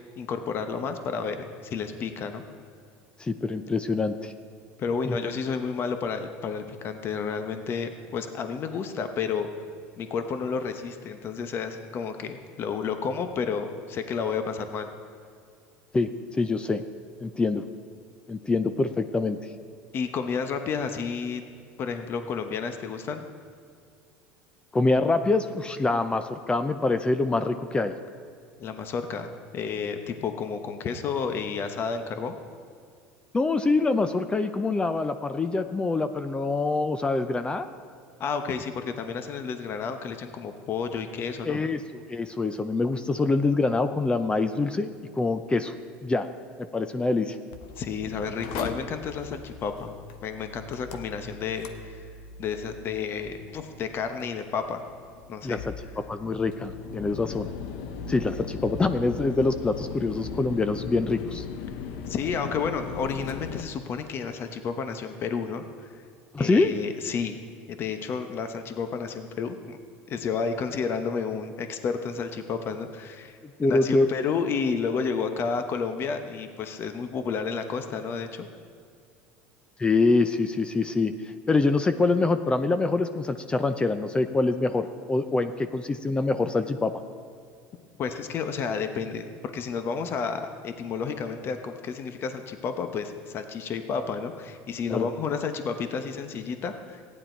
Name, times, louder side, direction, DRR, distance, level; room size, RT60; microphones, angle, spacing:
voice 1, 0.2-2.4 4.8-9.5 10.0-14.9 19.9-21.4 21.8-23.2 28.6-32.3 38.2-41.6 47.8-52.1 52.4-54.8 55.3-55.6 62.1-65.9 66.4-67.4 67.7-69.8 70.1-78.5 88.0-97.1, left 6 dB, 45° left, 7 dB, 1.0 m, -31 dB
voice 2, 3.2-4.3 5.1-5.2 15.9-16.1 16.4-16.8 17.2-17.6 18.3-19.4 24.7-27.9 33.3-37.7 41.4-44.9 45.1-45.7 46.0-46.3 46.7-47.4 55.4-55.7 56.1-57.5 58.1-61.4 66.3-66.7 73.6-74.1 79.8-86.9 94.9-95.1, left 3 dB, 15° left, 10 dB, 0.6 m, -25 dB
Mechanical fan, 47.5-63.6, left 6 dB, 75° left, 0.9 m, -39 dB
15.0 x 9.9 x 4.5 m, 2.2 s
supercardioid pair, 105°, 6 cm